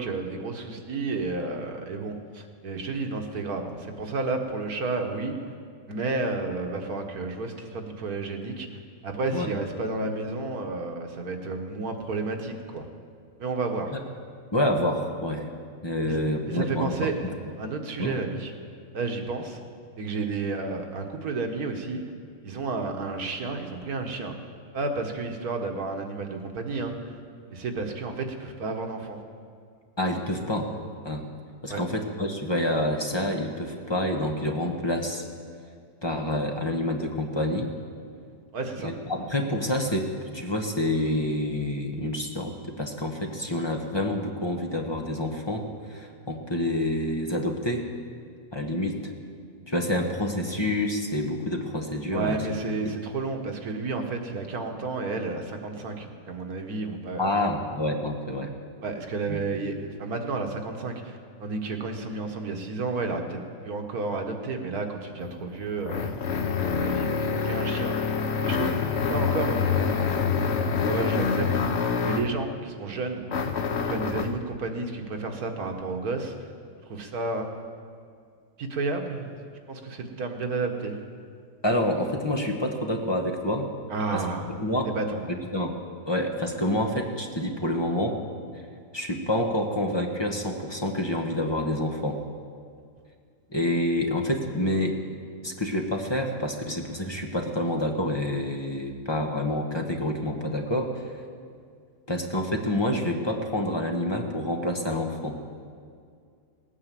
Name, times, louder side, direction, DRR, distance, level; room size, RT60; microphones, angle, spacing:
voice 1, 0.0-5.4 5.9-8.7 9.0-12.9 13.4-13.9 16.0-16.2 16.5-17.1 17.6-18.5 18.9-19.6 20.0-22.0 22.4-24.4 24.7-27.1 27.5-29.2 31.7-31.8 38.5-38.9 52.1-57.5 58.8-66.1 66.6-68.0 68.4-70.1 70.8-71.5 71.8-73.2 73.8-76.5 76.8-77.5 78.6-79.4 79.7-80.9 83.9-84.4 84.8-85.2, right 3 dB, 85° right, 4 dB, 1.8 m, -31 dB
voice 2, 14.5-15.4 15.8-17.1 18.0-18.2 30.0-30.7 31.0-31.3 31.6-35.2 36.0-37.7 38.8-47.9 48.5-49.1 49.7-52.4 57.2-58.5 59.3-59.4 81.6-83.7 84.1-84.9 85.3-85.8 86.0-88.2 88.9-92.2 93.5-95.0 95.4-101.1 102.1-105.4, left 1 dB, 20° left, 2 dB, 1.1 m, -28 dB
sound 1, 65.2-72.4 73.3-74.4, left 6 dB, 55° left, 1.0 m, -26 dB
17.5 x 9.6 x 7.5 m, 2.2 s
omnidirectional pair, 1.5 m